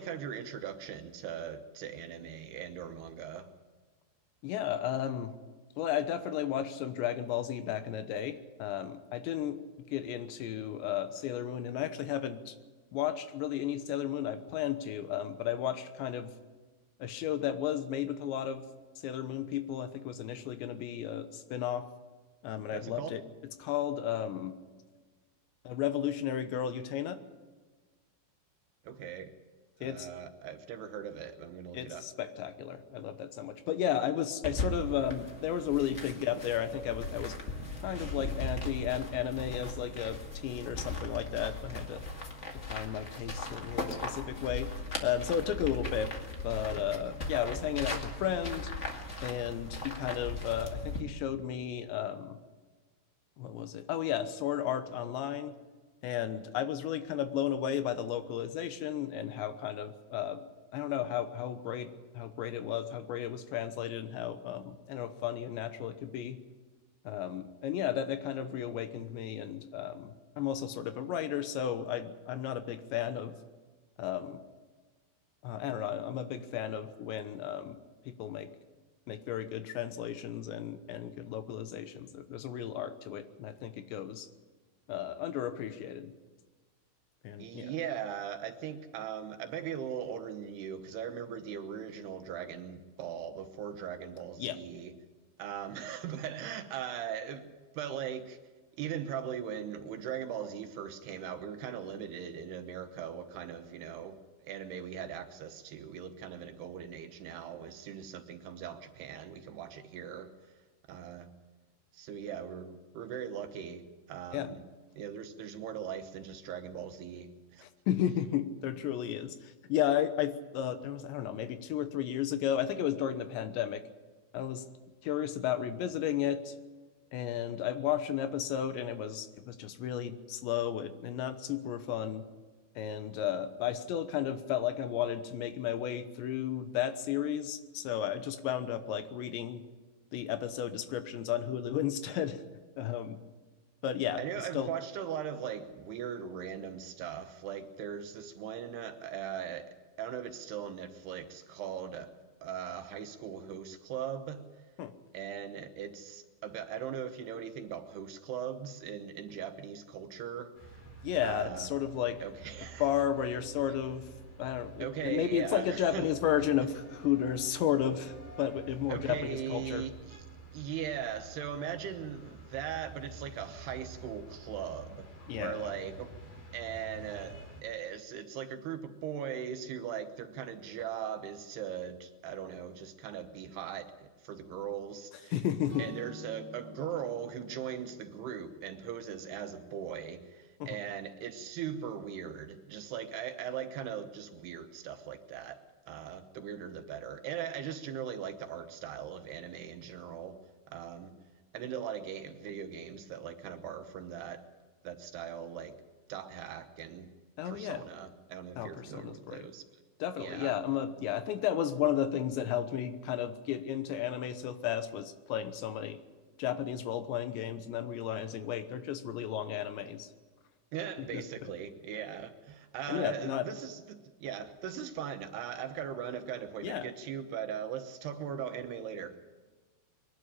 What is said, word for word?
kind of your introduction to to anime and or manga? Yeah, um, well, I definitely watched some Dragon Ball Z back in the day. Um, I didn't get into uh, Sailor Moon, and I actually haven't watched really any Sailor Moon. I planned to, um, but I watched kind of a show that was made with a lot of Sailor Moon people. I think it was initially going to be a spin-off, um, and I What's it loved called? it. It's called um, A Revolutionary Girl Utena. Okay. It's Uh, I've never heard of it, but I'm gonna look it It's up. spectacular. I love that so much. But yeah, I was I sort of um, there was a really big gap there. I think I was I was kind of like anti an anime as like a teen or something like that. I had to define my taste in a really specific way. Um, so it took a little bit, but uh, yeah, I was hanging out with a friend, and he kind of uh, I think he showed me. Um, what was it? Oh yeah, Sword Art Online. And I was really kind of blown away by the localization and how kind of uh, I don't know how how great how great it was, how great it was translated, and how um, I don't know funny and natural it could be. Um, and yeah, that, that kind of reawakened me. And um, I'm also sort of a writer, so I I'm not a big fan of um, uh, I don't know. I'm a big fan of when um, people make make very good translations and and good localizations. There- There's a real art to it, and I think it goes uh, underappreciated. And yeah, Yeah, I think um, I might be a little older than you because I remember the original Dragon Ball before Dragon Ball yeah, Z. Um, but uh, but like even probably when when Dragon Ball Z first came out, we were kind of limited in America what kind of you know anime we had access to. We live kind of in a golden age now. As soon as something comes out in Japan, we can watch it here. Uh, so yeah, we're we're very lucky. yeah. Um, you know, there's there's more to life than just Dragon Ball Z. There truly is. Yeah, I, I uh, there was I don't know maybe two or three years ago. I think it was during the pandemic. I was curious about revisiting it, and I watched an episode, and it was it was just really slow and, and not super fun. And uh, I still kind of felt like I wanted to make my way through that series, so I just wound up like reading the episode descriptions on Hulu instead. um, but I yeah, know I've still. watched a lot of like weird random stuff. Like there's this one, uh, I don't know if it's still on Netflix called uh, High School Host Club. Hmm. And it's about, I don't know if you know anything about host clubs in, in Japanese culture. Yeah, it's Uh, sort of like a okay. bar where you're sort of, I don't, and Okay, maybe it's like a yeah. Japanese version of Hooters, sort of, but with more Japanese culture. Okay, yeah, so imagine that, but it's like a high school club where Yeah. like, and uh, it's it's like a group of boys who like their kind of job is to, I don't know, just kind of be hot for the girls. And there's a, a girl who joins the group and poses as a boy. And it's super weird. Just like I, I like kind of just weird stuff like that. Uh, the weirder the better. And I, I just generally like the art style of anime in general. Um, I'm into a lot of game video games that like kind of borrow from that that style, like Dot Hack and Oh yeah. Persona. I don't know if Oh, you're familiar Persona's with great. those, but Definitely, yeah. yeah. I'm a yeah. I think that was one of the things that helped me kind of get into anime so fast was playing so many Japanese role-playing games and then realizing, wait, they're just really long animes. Yeah, basically, yeah. And yeah, Uh, this not is yeah, this is fun. Uh, I've got to run. I've got an appointment to get yeah. to, but uh, let's talk more about anime later.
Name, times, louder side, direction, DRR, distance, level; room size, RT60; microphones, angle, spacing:
voice 1, 0.0-3.5 22.7-23.1 28.8-29.3 29.8-32.0 87.4-94.9 95.4-97.5 97.7-98.4 98.8-110.3 110.9-111.3 111.9-114.6 115.0-117.7 144.2-152.1 152.4-154.4 155.1-160.5 161.2-161.7 162.2-162.8 164.8-166.1 168.9-170.2 170.5-175.1 175.3-176.1 176.5-185.3 185.8-200.4 200.7-201.1 201.5-204.4 204.8-205.8 206.1-207.1 207.4-209.6 210.2-210.5 220.7-229.2, right 9 dB, 75° right, 8 dB, 2.9 m, -40 dB
voice 2, 4.4-5.4 5.8-12.6 12.9-16.3 17.0-18.7 19.0-21.9 22.4-23.2 23.6-24.6 25.7-27.2 29.8-30.1 31.7-37.4 37.8-42.0 42.5-44.7 45.0-46.1 46.4-48.7 49.2-52.4 53.4-55.6 56.0-60.5 60.7-66.4 67.1-73.4 74.0-74.4 75.4-77.8 78.1-78.5 79.1-84.3 84.9-86.1 87.3-87.7 94.4-94.6 114.3-114.5 117.6-123.8 124.3-124.7 125.0-126.6 127.1-132.2 132.8-139.6 140.1-142.4 142.8-143.2 143.8-144.2 144.5-144.7 154.8-154.9 161.0-162.2 162.8-164.1 164.4-169.9 175.3-175.7 185.3-185.9 190.6-190.8 207.4-207.8 208.6-209.5 210.0-216.0 216.4-220.1 221.1-221.2 222.9-223.5 226.6-226.9, left 10 dB, 85° left, 10 dB, 3.3 m, -33 dB
sound 1, 34.4-51.0, left 2 dB, 65° left, 0.7 m, -38 dB
sound 2, 160.6-177.6, right 2 dB, 40° left, 4.9 m, -50 dB
Acoustic guitar / Strum, 185.7-189.6, right 1 dB, 10° right, 2.9 m, -51 dB
22.5 x 12.0 x 10.0 m, 1.3 s
omnidirectional pair, 5.1 m